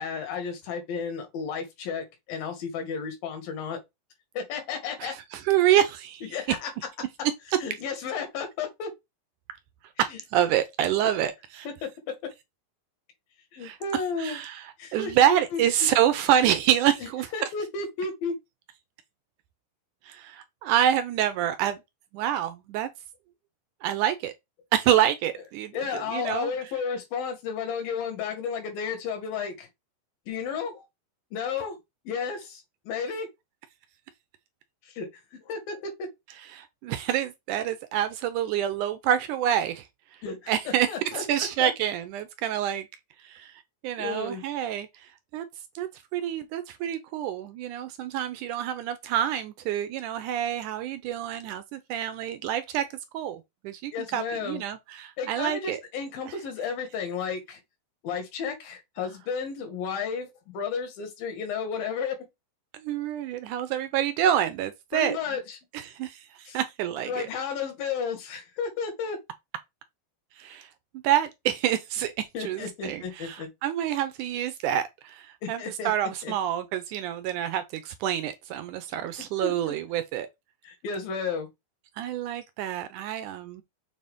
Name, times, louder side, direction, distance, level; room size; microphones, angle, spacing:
voice 1, 0.0-3.8 4.3-5.1 6.3-6.7 7.6-8.9 10.1-10.2 11.0-11.1 11.6-12.3 13.5-14.4 14.8-15.1 15.5-15.6 17.0-18.4 25.7-29.7 30.3-30.8 31.3-31.8 32.0-33.3 34.9-36.1 40.2-41.2 41.6-41.7 44.0-44.4 53.9-54.6 55.2-57.6 58.0-62.3 64.9-65.6 66.5-66.6 67.1-69.2 72.3-73.5 75.4-75.9 76.2-76.3 79.4-79.7 80.6-81.5, left 6 dB, 90° left, 3.4 m, -33 dB
voice 2, 5.0-6.2 10.0-11.7 13.6-17.3 20.1-21.8 22.1-22.9 23.8-24.3 24.7-26.5 36.5-39.9 40.5-42.9 43.2-43.5 43.8-44.9 45.3-45.5 45.8-52.8 53.1-55.8 56.3-56.4 62.8-65.2 65.7-67.3 70.4-70.7 71.0-80.3 82.0-83.6, right 11 dB, 75° right, 1.9 m, -27 dB
6.8 x 3.9 x 3.6 m
omnidirectional pair, 4.0 m